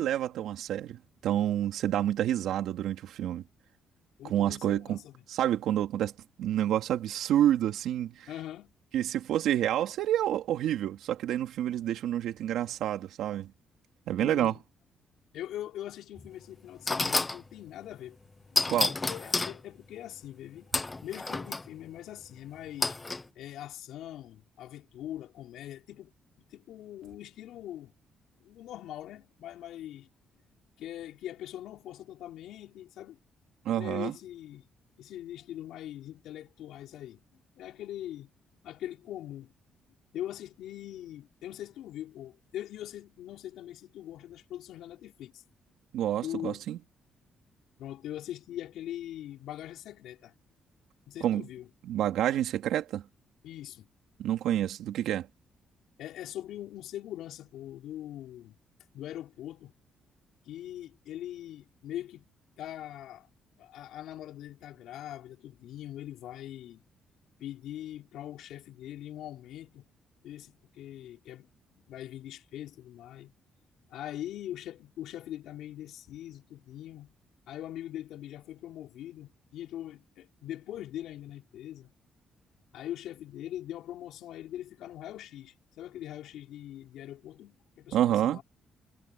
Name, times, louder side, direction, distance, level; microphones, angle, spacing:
voice 1, 0.0-3.4 4.2-5.0 5.3-6.1 6.4-8.3 8.9-13.5 14.1-14.5 18.7-18.9 33.6-34.2 45.9-46.8 51.2-51.5 51.9-53.0 54.2-55.3 87.9-88.4, right 11 dB, 80° right, 3.2 m, -28 dB
voice 2, 4.2-5.1 8.3-8.7 14.2-14.6 15.3-18.2 18.5-20.7 21.0-23.0 23.4-26.1 26.4-27.9 28.4-30.1 30.8-33.2 33.7-34.7 35.0-37.2 37.6-38.3 38.6-39.5 40.1-45.4 46.2-46.6 47.8-50.3 51.1-51.7 53.4-53.9 56.0-58.5 58.9-59.7 60.5-62.3 62.6-63.3 63.6-66.8 67.4-69.8 70.2-71.5 71.9-73.3 73.9-77.1 77.5-81.9 82.7-88.4, left 12 dB, 90° left, 4.4 m, -42 dB
sound 1, 16.2-16.3 16.9-17.4 18.6-19.6 20.7-21.7 22.8-23.2, left 3 dB, 15° left, 0.7 m, -29 dB
cardioid pair, 165°, 0 cm